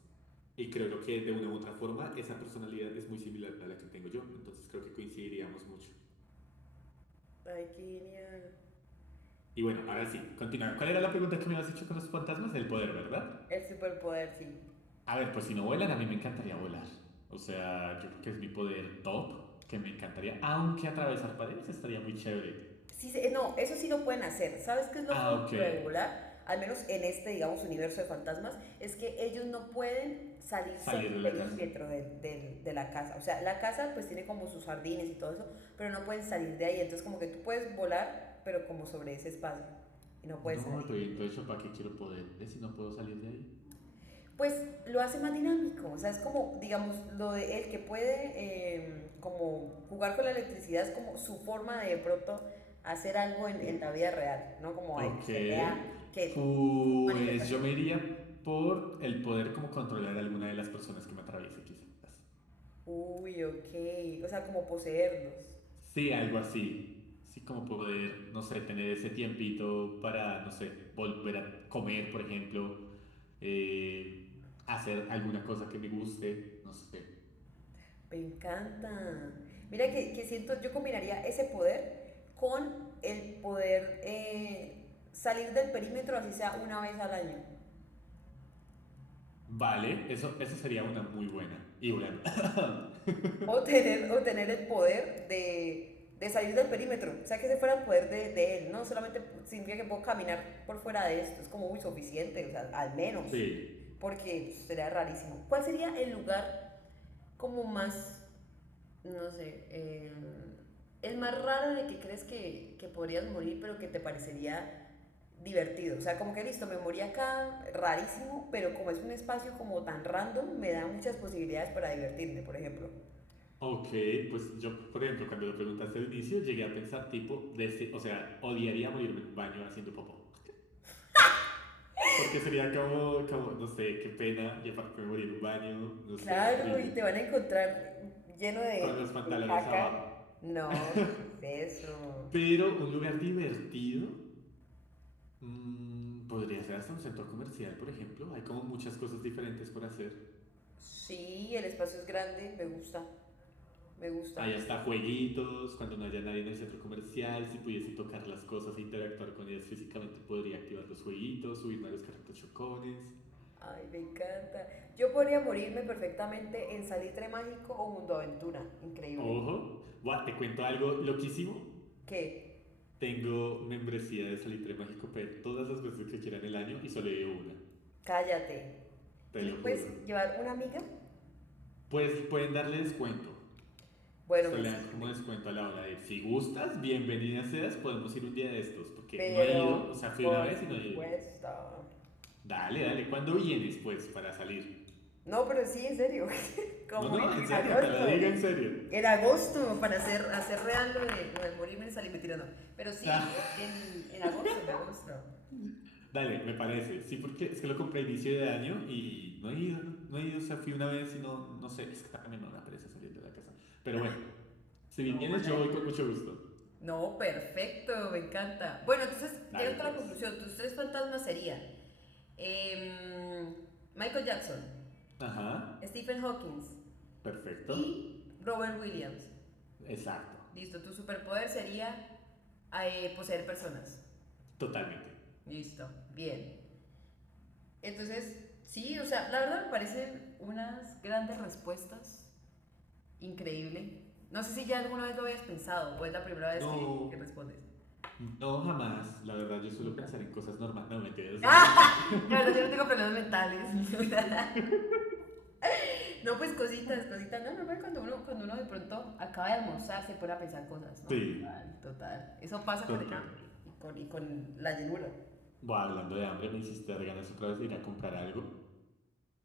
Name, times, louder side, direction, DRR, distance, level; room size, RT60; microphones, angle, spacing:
voice 1, 0.6-5.9 9.6-13.3 15.1-17.0 17.3-19.4 19.7-22.5 25.1-25.7 30.9-31.5 40.4-43.5 53.6-53.8 55.0-55.7 56.3-58.1 58.4-61.8 65.9-66.8 67.3-72.7 73.4-74.2 74.7-77.1 89.5-93.5 103.3-103.6 123.6-130.2 132.2-136.9 138.8-139.9 140.7-141.2 141.8-141.9 142.3-144.2 145.4-150.1 154.4-163.0 169.2-169.7 170.0-171.6 173.0-177.6 179.3-179.9 181.9-183.4 184.5-191.1 192.4-194.7 197.0-198.8 203.0-204.8 205.5-214.2 214.9-216.4 219.5-219.9 225.2-225.7 227.2-227.8 229.8-230.4 234.6-235.1 246.5-247.1 248.2-251.7 252.1-252.6 254.5-255.1 256.8-257.0 261.1-261.4 262.9-263.3 265.6-268.4, left 1 dB, 35° left, 5 dB, 2.4 m, -37 dB
voice 2, 7.5-8.5 9.9-10.1 13.5-14.6 23.0-26.2 26.5-38.2 38.5-39.7 40.2-40.8 43.6-52.5 52.8-55.8 56.1-56.4 57.1-57.6 62.9-65.4 78.1-81.9 82.4-84.8 85.1-87.5 88.3-88.4 89.5-89.6 93.5-95.8 96.2-103.3 104.0-106.6 107.4-108.2 109.0-110.6 111.0-114.7 115.4-123.0 130.8-131.5 132.0-132.3 136.2-139.0 139.3-139.9 140.4-141.0 141.4-142.3 150.8-153.1 154.0-154.5 163.6-169.3 172.0-172.4 178.1-178.7 179.4-179.8 180.0-180.9 181.8-181.9 184.3-185.2 189.2-189.8 190.2-191.9 195.3-198.2 198.9-203.2 203.6-205.2 214.0-214.2 215.1-215.6 216.8-221.7 222.4-223.6 224.0-224.8 225.8-226.7 227.7-228.0 228.4-229.2 230.5-232.1 232.7-233.9 235.5-236.5 237.8-238.3 238.7-242.2 243.2-243.9 244.3-246.8 247.1-247.6 248.0-248.1 249.8-250.1 251.4-254.6 255.6-261.2 261.4-263.2 263.7-265.2 268.0-268.1, left 1 dB, 10° left, 6 dB, 2.0 m, -35 dB
27.0 x 11.0 x 8.7 m, 1.0 s
head